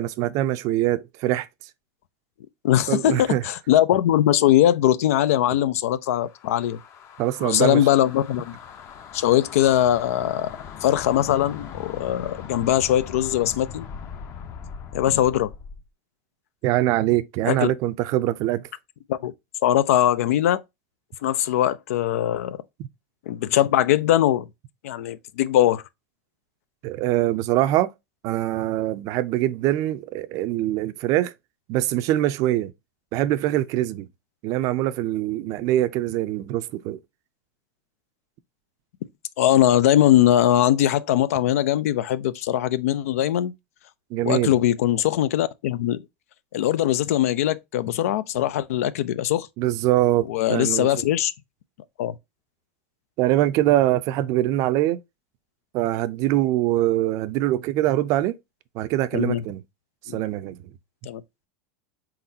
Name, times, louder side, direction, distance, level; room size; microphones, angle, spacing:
voice 1, 0.0-1.5 2.9-3.4 7.2-7.8 16.6-18.6 26.8-27.9 28.2-31.3 31.7-32.7 33.1-34.1 34.4-37.0 44.1-44.6 49.6-50.9 53.2-55.0 55.7-58.4 58.7-59.6 60.1-60.6, right 14 dB, 45° right, 0.4 m, -23 dB
voice 2, 2.6-6.8 7.4-8.6 9.1-10.5 10.8-13.9 14.9-15.5 17.5-17.7 19.1-19.3 19.6-20.6 21.2-22.6 23.3-24.5 24.8-25.8 39.4-43.5 44.2-46.0 46.5-49.5 50.3-51.3 52.0-52.1 59.1-59.4 60.1-60.2 61.1-61.2, left 12 dB, 85° left, 0.5 m, -21 dB
sound 1, 6.1-15.9, left 7 dB, 35° left, 0.6 m, -40 dB
4.2 x 3.9 x 2.7 m
supercardioid pair, 145°, 8 cm